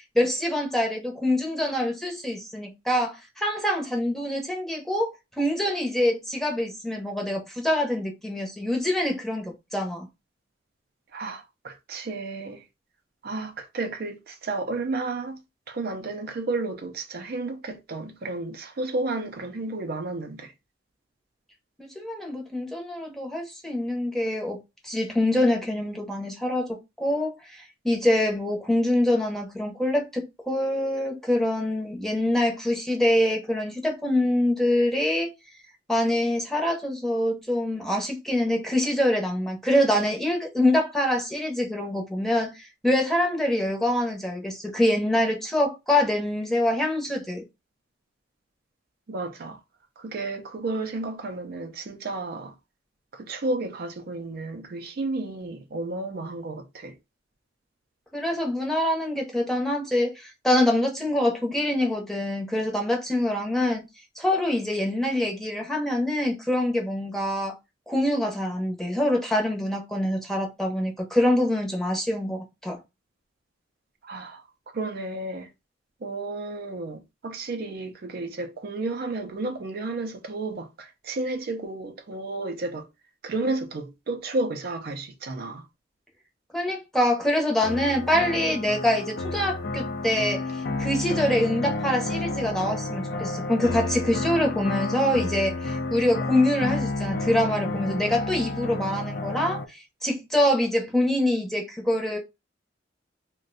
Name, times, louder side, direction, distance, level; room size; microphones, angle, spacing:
voice 1, 0.1-10.1 22.0-24.6 24.8-35.3 35.9-47.5 58.1-63.8 64.2-67.5 67.9-72.8 86.5-102.2, left 1 dB, ahead, 0.7 m, -25 dB
voice 2, 11.1-12.7 13.2-15.4 15.7-20.5 49.1-49.6 50.0-52.6 53.1-57.0 74.0-75.5 76.0-82.9 83.2-85.7, right 2 dB, 50° right, 0.4 m, -32 dB
sound 1, 87.6-99.6, left 3 dB, 55° left, 0.5 m, -30 dB
2.5 x 2.1 x 3.8 m
head